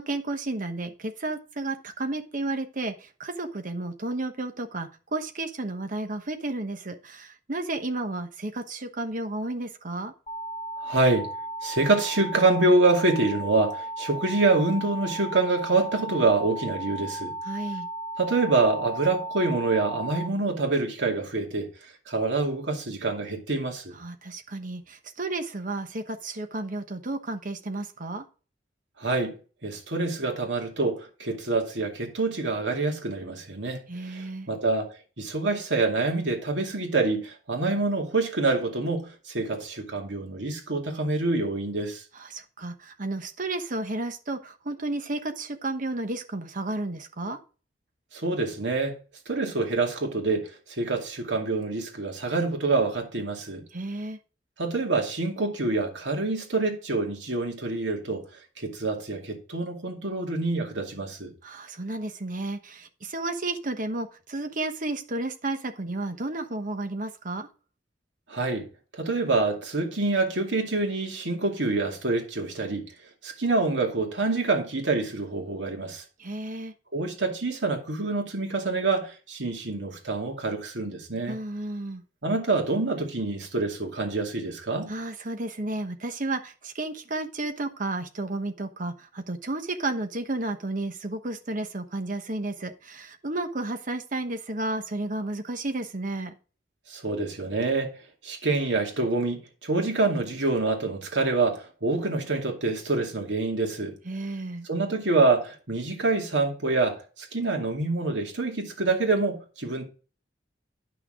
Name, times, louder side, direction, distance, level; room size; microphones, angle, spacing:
voice 1, 0.0-10.1 17.4-17.9 24.0-28.2 33.9-34.5 42.1-47.4 53.7-54.2 61.4-67.5 76.2-76.7 81.3-82.0 84.9-96.4 104.0-104.7, right 2 dB, 50° right, 1.1 m, -32 dB
sound 1, 10.3-20.3, right 2 dB, 35° left, 1.2 m, -35 dB
voice 2, 10.8-11.3 11.6-17.3 18.2-21.7 22.1-24.0 29.0-29.3 29.6-34.9 35.2-42.0 48.1-49.0 49.3-53.6 54.6-58.2 58.6-61.3 68.3-68.6 68.9-72.8 73.2-76.0 76.9-81.4 82.2-84.9 96.9-97.9 98.2-104.0 104.7-109.9, right 3 dB, 75° right, 2.4 m, -26 dB
10.0 x 6.2 x 3.7 m
head